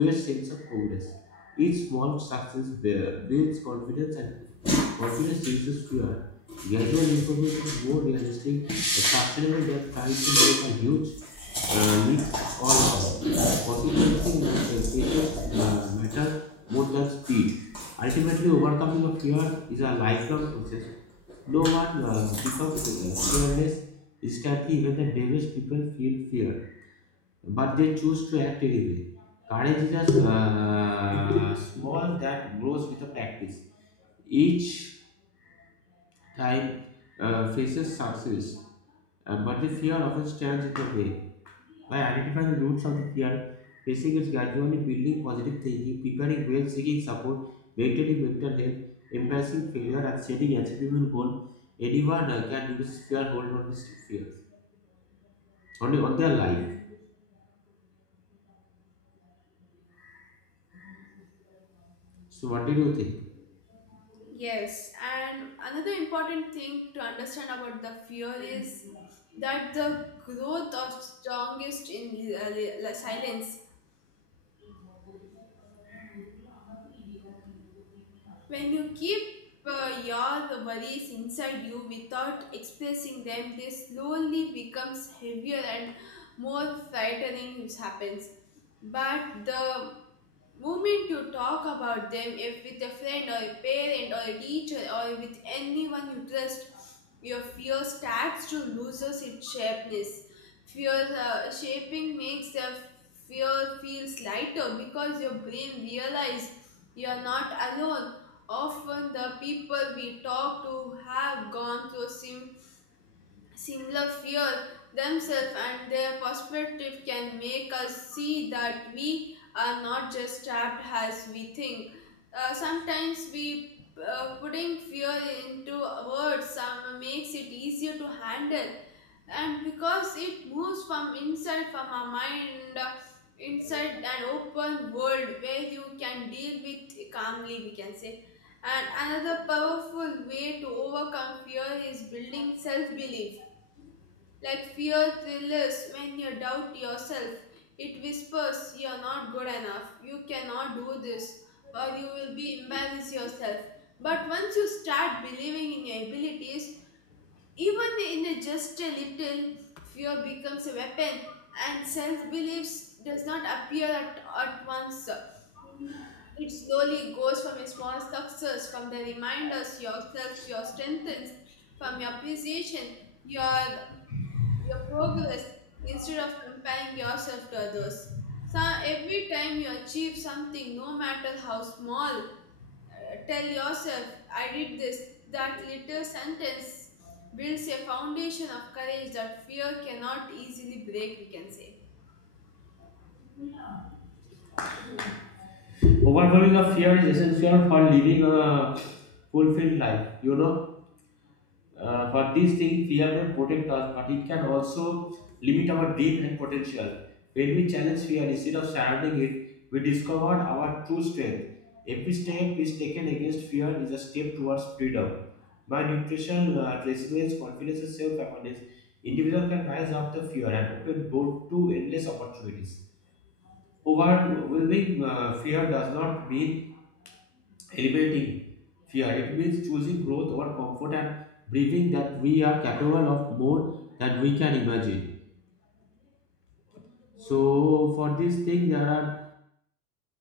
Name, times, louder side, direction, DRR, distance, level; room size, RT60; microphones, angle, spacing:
voice 1, 0.0-4.3 4.9-6.2 6.6-11.2 11.4-13.2 13.6-20.9 21.5-23.8 24.2-26.8 27.4-29.0 29.5-33.6 34.3-34.9 36.3-36.8 37.1-38.6 39.3-43.5 43.8-47.4 47.8-48.8 49.1-51.4 51.8-54.3 55.7-56.8 60.0-60.2 60.7-61.2 62.3-63.2 64.1-64.3 68.4-69.1 69.3-69.4 73.1-73.2 74.7-75.3 75.6-77.8 78.3-78.7 133.6-133.8 142.3-142.4 143.4-143.5 143.8-143.9 151.6-152.0 162.2-162.3 165.6-166.6 168.0-168.1 169.4-169.6 170.3-170.8 174.1-175.3 175.8-176.2 177.8-177.9 178.1-178.7 187.0-187.3 192.8-192.9 193.4-193.9 194.5-200.7 201.7-207.0 207.4-209.4 209.7-211.5 211.9-215.2 215.7-218.6 219.0-222.8 223.8-226.6 227.7-228.4 228.9-231.2 231.5-235.1 236.7-236.8 237.2-239.3, left 5 dB, 80° left, 3 dB, 1.0 m, -27 dB
sound 1, 4.6-5.6 5.9-6.1 6.5-7.8 8.2-8.3 8.6-10.5 10.9-11.0 11.1-16.3 16.6-19.5 19.9-20.9 21.3-23.6, left 1 dB, 10° left, 1.6 m, -28 dB
voice 2, 64.3-68.7 69.4-73.5 78.5-79.2 79.6-88.2 88.8-89.9 90.5-96.9 97.2-102.8 103.3-106.5 107.0-108.1 108.5-112.5 113.5-123.6 124.0-128.7 129.3-132.9 133.4-138.1 138.4-143.3 144.4-147.3 147.8-151.3 151.7-153.6 154.0-156.7 157.6-159.5 159.9-161.2 161.5-165.2 166.4-171.5 171.8-172.9 173.2-173.8 174.6-175.4 175.8-178.0 178.5-182.2 182.9-185.0 185.3-186.6 187.3-191.7, left 5 dB, 30° left, 3 dB, 1.2 m, -33 dB
7.6 x 3.8 x 3.4 m, 0.70 s
figure-of-eight pair, 90°, 47 cm